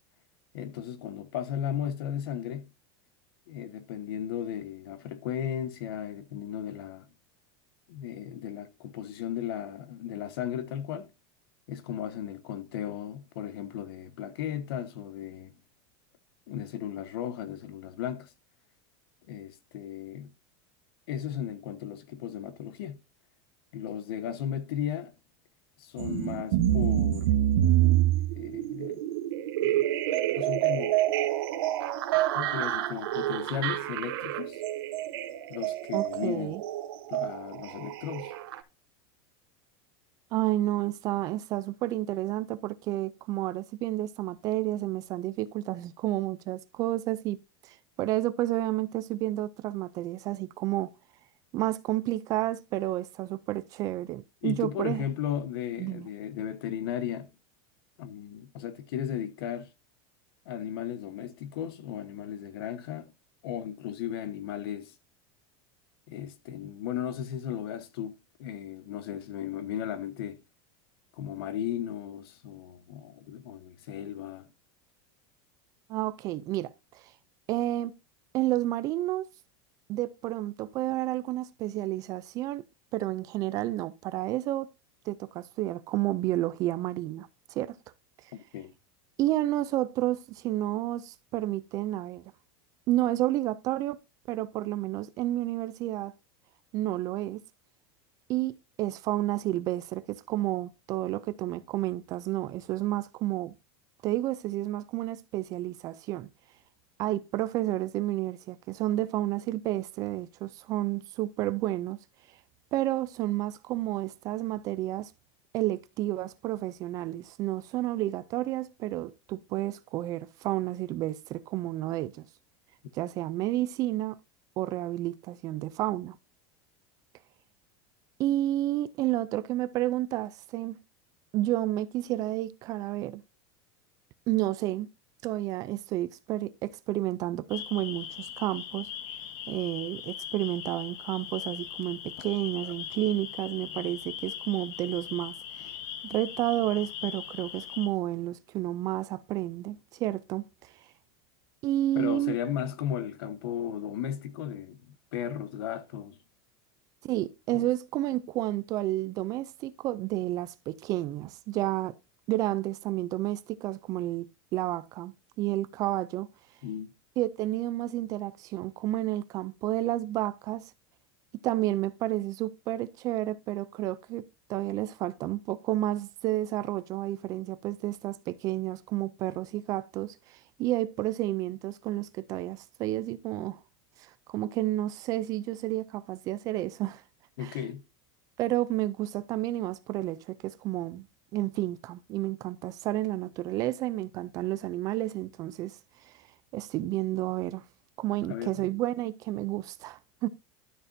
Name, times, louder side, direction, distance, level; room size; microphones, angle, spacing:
voice 1, 0.5-2.7 3.5-7.1 7.9-11.1 11.7-15.5 16.5-18.3 19.3-20.3 21.1-23.0 23.7-25.1 25.8-27.4 28.3-29.0 29.6-29.8 30.4-31.0 32.3-34.6 35.5-36.6 37.1-38.3 54.4-57.3 58.0-59.7 60.5-63.1 63.4-64.9 66.1-70.4 71.2-74.5 88.5-88.7 151.9-156.2 157.5-157.7 166.6-166.9 187.4-187.8 198.3-198.7, left 10 dB, 65° left, 1.1 m, -35 dB
sound 1, 26.0-38.6, right 13 dB, 65° right, 1.1 m, -27 dB
voice 2, 35.9-36.6 40.3-47.4 47.6-50.9 51.5-55.0 55.8-56.1 75.9-77.0 77.5-77.9 78.3-79.3 79.9-82.6 82.9-84.7 85.1-87.7 89.2-92.2 92.9-94.0 94.3-96.1 96.7-97.4 98.3-103.5 104.0-106.3 107.0-112.0 112.7-115.1 115.5-122.3 122.9-124.2 124.6-126.2 128.2-130.8 131.3-133.2 134.3-134.9 135.2-138.9 139.5-145.7 146.1-150.7 151.6-152.4 157.1-161.9 162.3-166.3 167.2-170.6 171.4-174.2 174.5-183.6 184.0-187.0 187.4-187.6 188.4-191.0 191.3-195.8 196.5-197.6 198.0-200.3, right 15 dB, 25° right, 0.3 m, -31 dB
sound 2, 137.5-147.9, left 10 dB, 45° left, 1.0 m, -40 dB
12.5 x 6.5 x 2.6 m
supercardioid pair, 175°, 13 cm